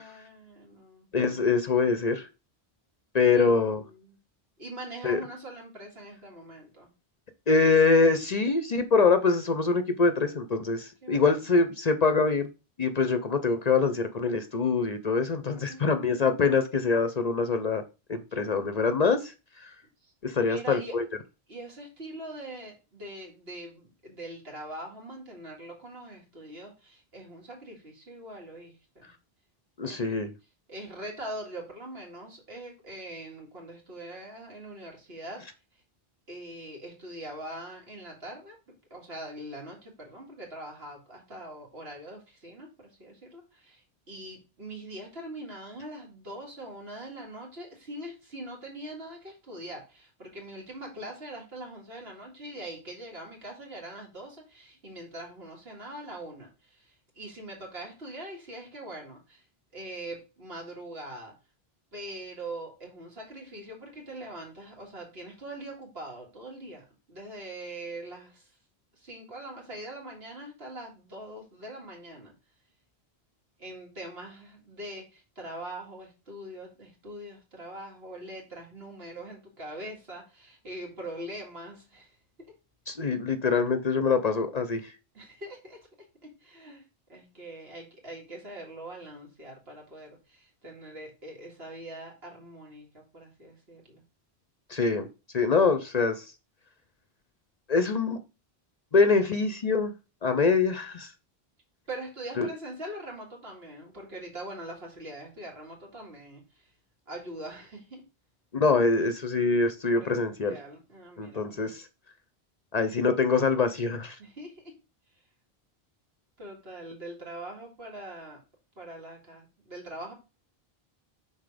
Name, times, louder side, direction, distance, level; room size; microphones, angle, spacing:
voice 1, 0.0-1.1 3.3-4.2 4.6-6.9 11.0-11.6 15.5-16.6 20.0-21.0 21.5-29.1 29.9-30.1 30.7-35.5 36.3-38.6 38.9-59.5 59.7-61.3 61.9-68.5 68.9-72.3 73.6-82.1 85.1-94.0 101.9-106.7 107.1-108.0 110.0-111.8 114.2-114.7 116.4-118.4 118.8-120.1, right 1 dB, 75° right, 2.4 m, -42 dB
voice 2, 1.1-2.3 3.1-3.8 5.0-5.2 7.5-12.5 12.8-17.8 18.1-19.3 19.6-19.7 20.2-21.0 29.8-30.3 82.9-84.9 94.7-95.1 95.3-96.3 97.7-98.2 98.9-99.9 100.2-101.1 102.4-102.5 108.5-110.5 111.2-111.9 112.7-114.2, left 4 dB, 45° left, 0.6 m, -24 dB
6.0 x 4.1 x 4.9 m
omnidirectional pair, 1.1 m